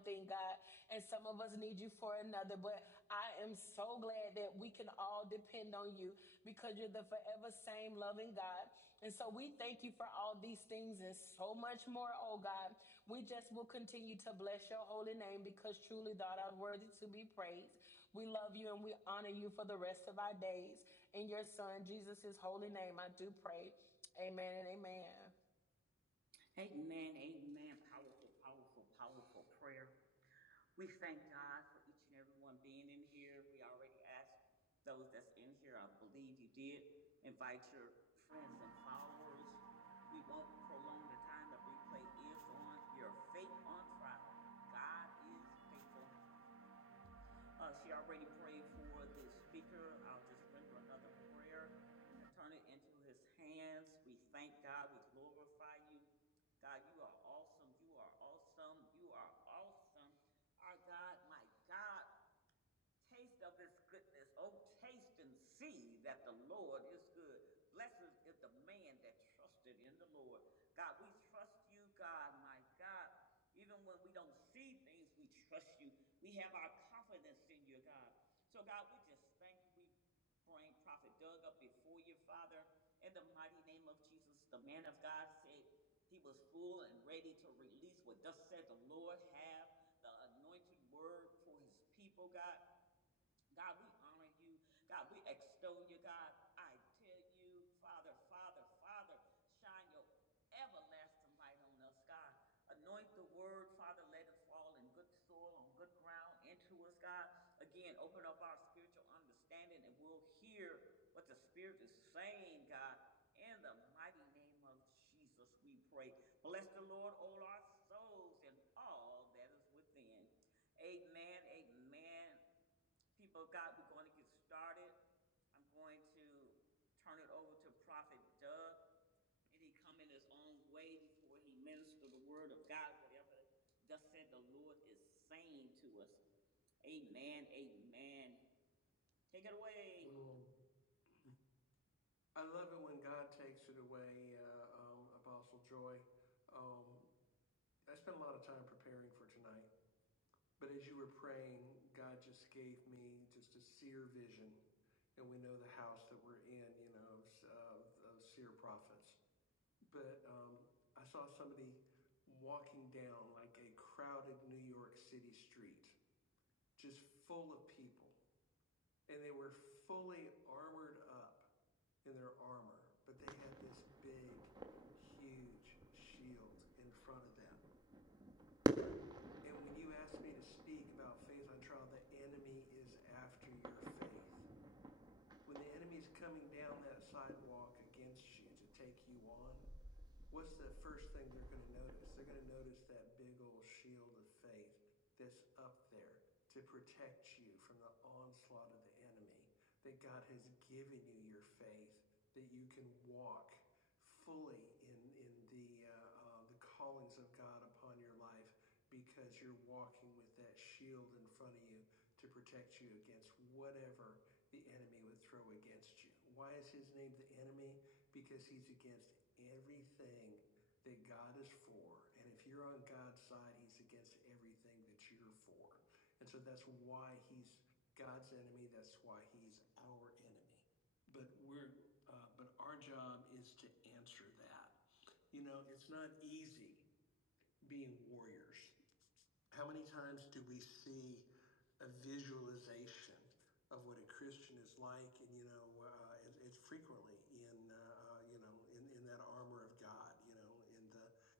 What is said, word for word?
thing, God, and some of us need you for another, but I am so glad that we can all depend on you because you're the forever same loving God. And so we thank you for all these things and so much more, oh God. We just will continue to bless your holy name because truly thou art worthy to be praised. We love you and we honor you for the rest of our days. In your son, Jesus' holy name, I do pray. Amen and amen. Amen, amen. Powerful, powerful, powerful prayer. We thank God for each and every one being in here. We already asked those that's in here, I believe you did, invite your friends and followers. We won't prolong the time. The replay is on. Your faith on trial. God is faithful. Uh, she already prayed for the speaker. I'll just render another prayer and turn it into his hands. We thank God. We glorify you. God, you are awesome. You are awesome. You are awesome. Our God, my God, taste of his goodness. Oh, taste and see that the Lord is good. Blessed is the man that trusted in the Lord. God, we trust you, God, my God. Even when we don't see things, we trust you. We have our confidence in you, God. So, God, we just thank you. We bring Prophet Doug up before you, Father, in the mighty name of Jesus. The man of God said he was full and ready to release what thus said the Lord, have the anointed word for his people, God. God, we honor you. God, we extol you, God. I tell you, Father, Father, Father, shine your everlasting light on us, God. Anoint the word, Father, let it fall in good soil, on good ground into us, God. Again, open up our spiritual understanding and we'll hear what the Spirit is saying, God. In the mighty name of Jesus, we pray. Bless the Lord, all our souls and all that is within. Amen, amen. People of God, we're going to get started. I'm going to turn it over to Prophet Doug. And he come in his own way before he ministers the word of God, whatever thus said the Lord is saying to us. Amen, amen. Take it away. Mm. I love it when God takes it away, uh, um, Apostle Joy. Um, I spent a lot of time preparing for tonight. But as you were praying, God just gave me just a seer vision. And we know the house that we're in, you know, of, of seer prophets. But um, I saw somebody walking down like a crowded New York City street, just full of people. And they were fully armored up in their armor, but they had this big, huge shield in front of them. And when you asked me to speak about faith on trial, the enemy is after your faith. When the enemy is coming down that sidewalk against you to take you on, what's the first thing they're going to notice? They're going to notice that big old shield of faith that's up there to protect you from the onslaught of the enemy. That God has given you your faith, that you can walk fully in, in the, uh, uh, the callings of God upon your life because you're walking with that shield in front of you to protect you against whatever the enemy would throw against you. Why is his name the enemy? Because he's against everything that God is for. And if you're on God's side, he's against everything that you're for. And so that's why he's God's enemy. That's why he's our enemy. But we're, uh, but our job is to answer that. You know, it's not easy being warriors. How many times do we see a visualization of what a Christian is like? And, you know, uh, it, it's frequently in, uh, you know, in, in that armor of God, you know, in the,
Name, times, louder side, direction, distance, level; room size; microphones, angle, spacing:
voice 1, 0.0-25.3, left 1 dB, 10° left, 1.0 m, -51 dB
voice 2, 26.3-29.9 30.2-34.3 34.8-36.8 37.2-39.6 40.1-44.3 44.7-46.1 47.2-51.7 52.2-56.1 56.6-60.2 60.6-62.1 63.0-67.4 67.7-70.4 70.8-73.1 73.5-75.9 76.2-78.1 78.5-79.9 80.5-82.7 83.0-85.7 86.1-89.7 90.0-92.6 93.5-99.2 99.5-100.1 100.5-102.3 102.7-107.3 107.6-110.8 111.1-113.0 113.3-117.6 117.9-120.3 120.8-122.4 123.2-124.9 125.5-126.5 127.0-128.8 129.5-133.5 133.8-135.0 135.3-136.1 136.8-138.4 139.3-140.1, right 3 dB, 50° right, 2.4 m, -57 dB
sound 1, 38.3-52.3, right 5 dB, 85° right, 1.3 m, -59 dB
voice 3, 140.0-140.5 141.1-141.4 142.3-147.1 147.8-149.7 150.6-154.6 154.9-159.2 159.9-166.0 166.8-168.2 169.1-171.5 172.0-174.5 175.0-177.6 179.4-184.5 185.5-189.7 190.3-194.7 195.2-196.2 196.5-202.0 202.3-220.4 220.8-227.6 228.0-230.6 231.1-236.8 237.6-238.7 239.2-239.3 239.5-251.3, left 2 dB, 75° left, 2.2 m, -58 dB
sound 2, 173.2-192.7, right 1 dB, 20° right, 1.6 m, -52 dB
29.5 x 24.0 x 6.5 m
head